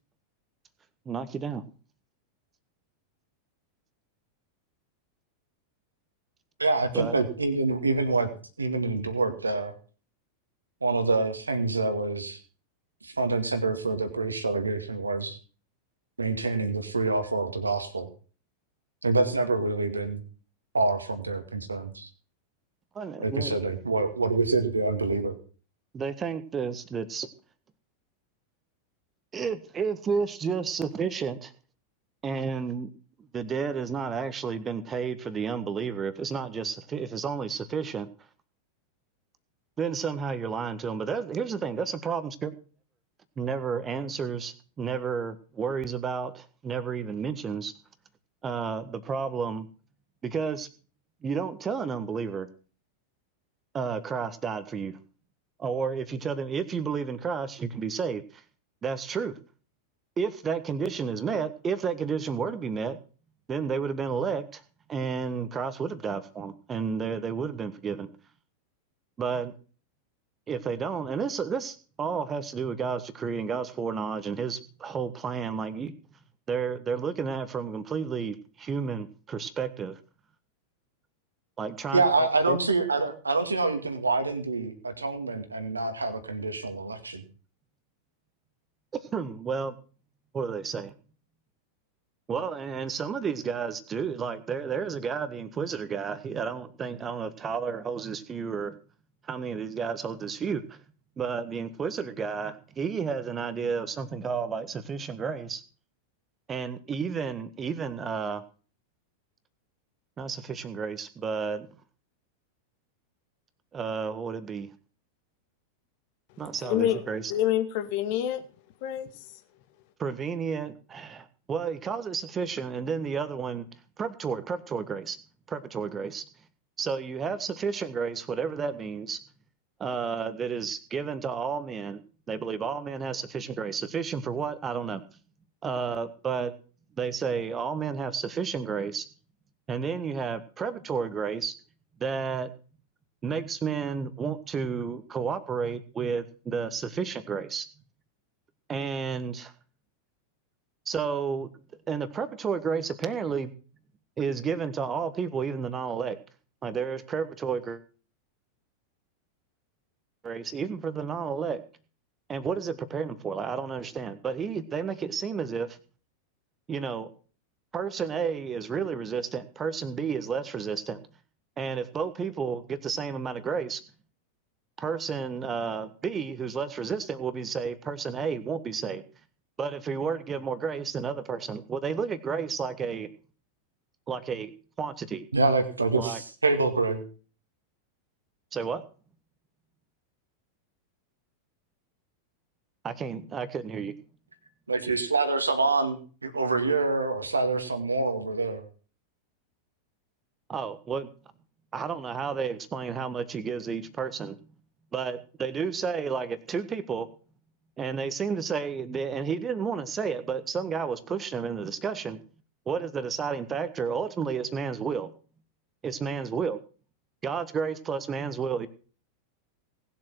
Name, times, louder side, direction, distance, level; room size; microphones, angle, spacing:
voice 1, 1.1-1.6 6.9-7.2 23.0-23.6 25.9-27.3 29.3-31.5 32.2-32.9 33.3-38.1 39.8-42.6 43.4-47.7 48.4-49.7 50.2-50.7 51.2-52.5 53.7-55.0 55.6-58.4 58.8-59.4 60.2-63.0 63.5-64.6 64.9-68.1 69.2-69.5 70.5-75.9 76.5-80.0 81.6-82.6 88.9-89.8 90.3-91.0 92.3-98.8 99.2-100.8 101.2-105.6 106.5-108.4 110.2-111.7 113.7-114.7 116.4-117.3 120.0-123.7 124.0-125.2 125.5-126.2 126.8-129.2 129.8-132.0 132.3-135.0 135.6-136.5 137.0-139.1 139.7-141.5 142.0-142.5 143.2-147.7 148.7-149.5 150.9-151.5 151.9-153.5 154.2-156.2 156.6-157.8 160.2-161.6 162.3-165.8 166.7-167.1 167.7-171.0 171.6-173.8 174.8-179.0 179.6-183.1 184.1-184.5 184.8-185.3 186.0-186.2 188.5-188.8 192.8-194.0 200.5-201.1 201.7-204.4 204.9-207.1 207.8-212.2 212.7-215.1 215.8-216.6 217.2-218.7, right 6 dB, 20° right, 1.6 m, -31 dB
voice 2, 6.6-8.3 8.6-9.7 10.8-12.4 13.0-15.4 16.2-18.1 19.0-20.2 20.7-22.1 23.2-25.3 81.9-87.2 185.3-187.1 194.7-198.6, right 3 dB, 80° right, 2.2 m, -26 dB
voice 3, 116.6-117.0 117.3-118.4 118.8-119.4, left 11 dB, 45° left, 2.1 m, -27 dB
19.0 x 7.7 x 6.3 m
figure-of-eight pair, 90°, 0 cm